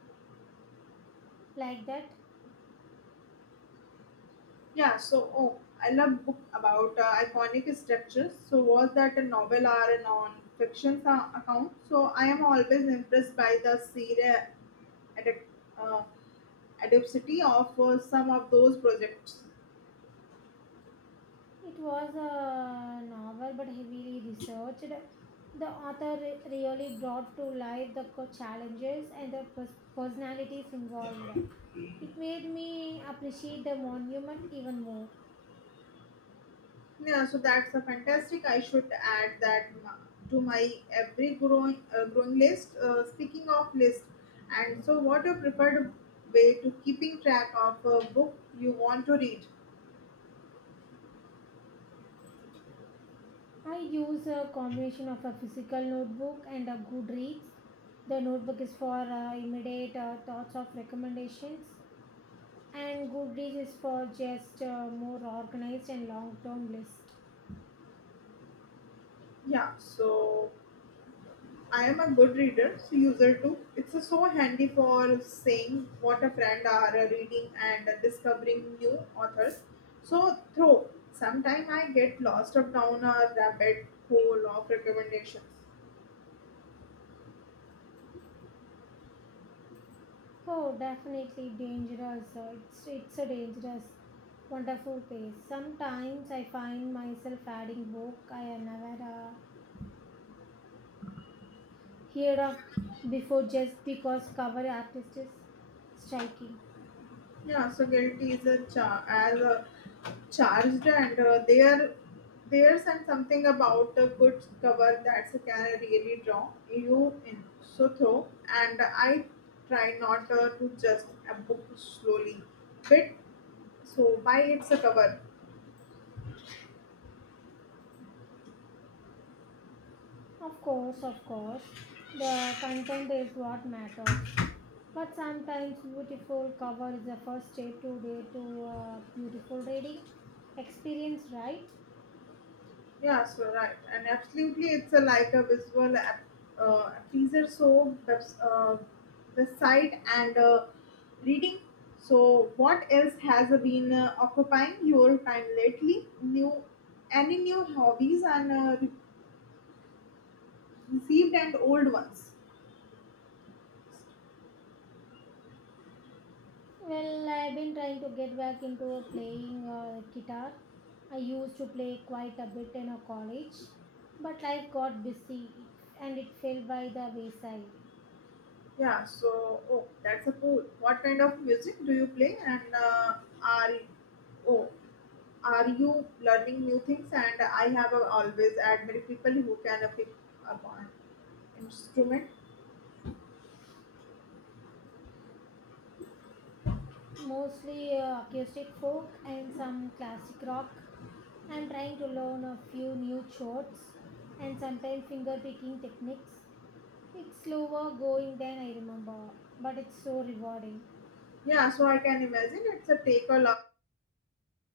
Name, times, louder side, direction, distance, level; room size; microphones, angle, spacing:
voice 1, 1.6-2.0 21.6-25.0 25.5-31.4 32.0-35.1 40.2-40.4 44.4-44.8 45.5-45.6 53.6-57.4 58.1-61.7 62.7-66.9 67.5-67.6 90.5-93.8 94.5-99.4 99.7-99.9 101.0-101.2 101.8-105.3 106.0-106.6 107.4-108.0 113.7-113.8 114.2-114.3 114.8-114.9 128.0-128.2 130.4-131.7 132.1-134.2 134.9-140.0 140.6-141.6 165.4-165.5 166.8-170.5 171.1-173.7 174.2-175.7 175.9-177.7 193.6-193.8 197.2-200.7 201.5-203.9 204.4-206.2 207.1-209.3 209.6-210.8, left 1 dB, ahead, 1.1 m, -38 dB
voice 2, 4.8-5.5 5.8-6.2 6.5-10.3 10.6-14.4 15.3-15.4 15.8-16.0 16.8-19.1 31.4-31.5 31.8-31.9 37.0-40.0 40.3-43.0 43.3-43.9 44.5-45.9 46.3-46.6 46.9-48.3 48.6-49.4 69.5-69.7 70.0-70.5 71.7-73.6 73.9-75.2 75.5-79.5 80.1-80.8 81.2-83.8 84.1-85.2 106.2-106.3 107.5-109.6 110.0-111.9 112.5-114.3 114.6-117.3 117.8-119.2 119.7-121.0 121.3-121.4 121.8-122.3 122.8-123.1 124.0-125.1 126.5-126.6 132.2-133.0 134.1-134.5 143.0-146.2 146.6-148.8 149.4-150.6 151.2-151.6 152.1-156.6 157.1-158.9 160.9-162.0 178.8-183.2 183.4-183.8 184.5-184.7 185.4-189.9 190.5-190.9 192.0-192.2 196.7-196.8 211.5-213.5, left 5 dB, 80° left, 0.5 m, -26 dB
14.0 x 6.4 x 3.1 m
head